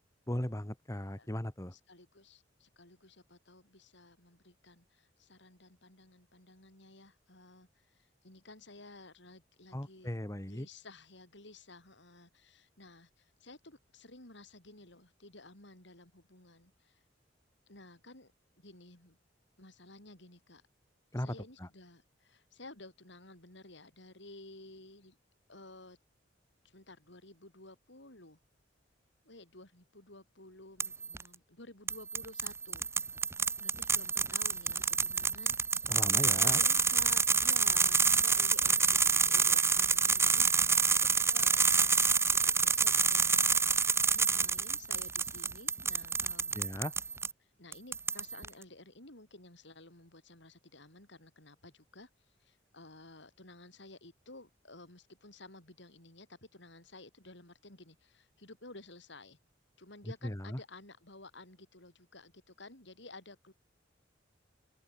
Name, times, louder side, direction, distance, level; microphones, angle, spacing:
voice 1, 0.3-1.7 9.7-10.7 21.1-21.7 35.9-36.6 46.5-46.9 60.2-60.6, left 1 dB, 15° left, 1.7 m, -37 dB
voice 2, 1.7-10.1 10.5-17.1 17.7-18.3 18.6-19.2 19.6-20.6 21.1-25.2 25.5-26.0 26.6-28.4 29.2-33.3 33.6-43.5 44.1-46.6 47.4-59.4 59.8-63.5, left 2 dB, 70° left, 6.5 m, -54 dB
sound 1, 30.8-31.2 31.9-47.3 47.7-48.5, right 5 dB, 15° right, 0.9 m, -28 dB
head